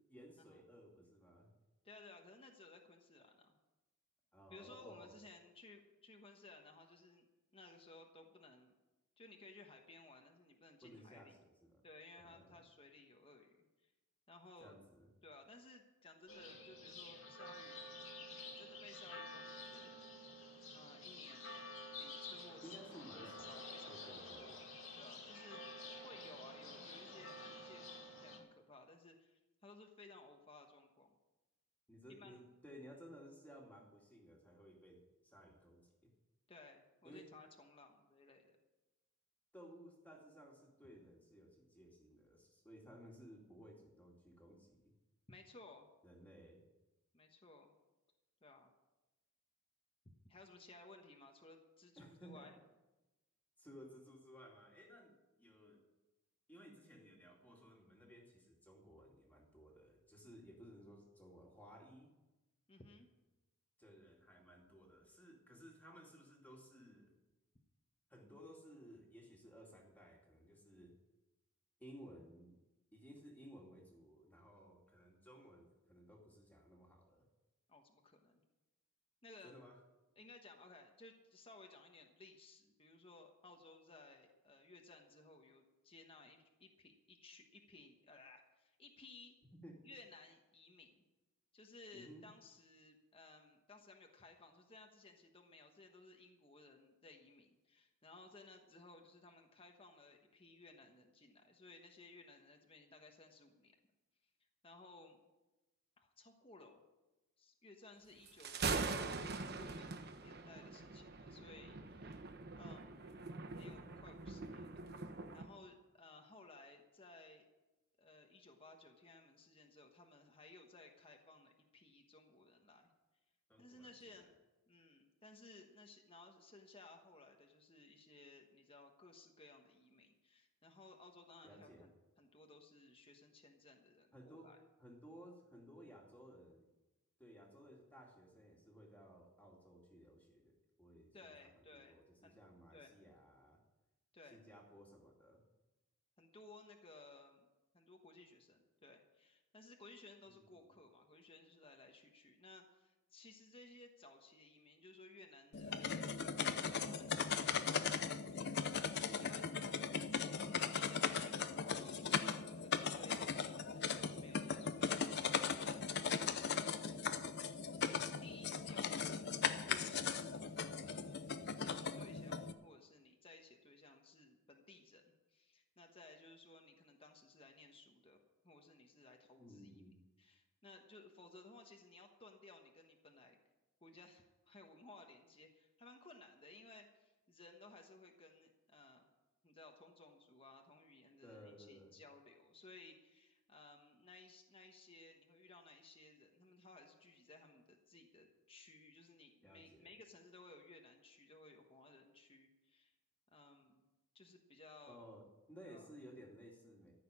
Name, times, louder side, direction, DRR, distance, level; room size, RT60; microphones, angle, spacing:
voice 1, 0.1-1.5 4.3-5.2 10.8-11.8 12.2-12.6 14.6-15.1 22.6-24.5 31.9-36.1 37.0-37.3 39.5-44.9 46.0-46.6 52.0-52.5 53.6-55.9 56.5-62.1 63.8-67.1 68.1-70.9 71.8-72.5 72.9-77.3 79.4-79.8 89.6-89.8 91.9-92.3 123.5-123.9 131.4-131.9 134.1-134.5 134.8-136.7 137.2-140.5 140.8-143.6 144.2-145.4 150.3-150.7 160.4-160.8 179.4-180.0 191.2-192.0 199.4-199.9 204.9-206.9, equal, 10° left, -1 dB, 2.4 m, -58 dB
voice 2, 1.8-3.5 4.5-7.2 7.5-8.7 9.2-11.4 11.8-13.5 13.8-13.9 14.3-14.7 15.2-17.9 18.6-20.0 20.7-21.6 22.0-24.7 24.9-25.8 26.0-31.1 32.1-32.4 36.5-38.6 45.3-45.9 47.1-47.7 48.4-48.7 50.0-52.5 62.7-63.1 77.7-78.4 79.2-79.5 80.2-89.3 89.8-91.0 91.5-103.7 104.6-105.2 106.0-106.8 107.4-112.3 112.6-113.1 113.5-114.8 115.3-117.4 118.0-122.9 123.6-124.3 124.7-131.9 132.2-134.6 141.1-142.4 142.7-142.9 144.1-144.4 146.2-147.5 147.7-158.5 159.2-159.8 160.4-167.9 168.2-170.3 170.8-171.2 171.6-175.0 175.3-178.2 178.4-179.9 180.2-183.4 183.8-189.1 189.4-202.9 203.3-203.8 204.1-205.1 205.6-205.9, left 3 dB, 25° left, 3 dB, 1.2 m, -60 dB
sound 1, 16.3-28.4, left 2 dB, 70° left, 2.4 m, -51 dB
Thunder, 108.3-115.5, right 4 dB, 50° right, 1.0 m, -43 dB
sound 2, 155.5-172.5, left 6 dB, 50° left, 0.6 m, -38 dB
14.0 x 6.7 x 9.7 m, 1.0 s
head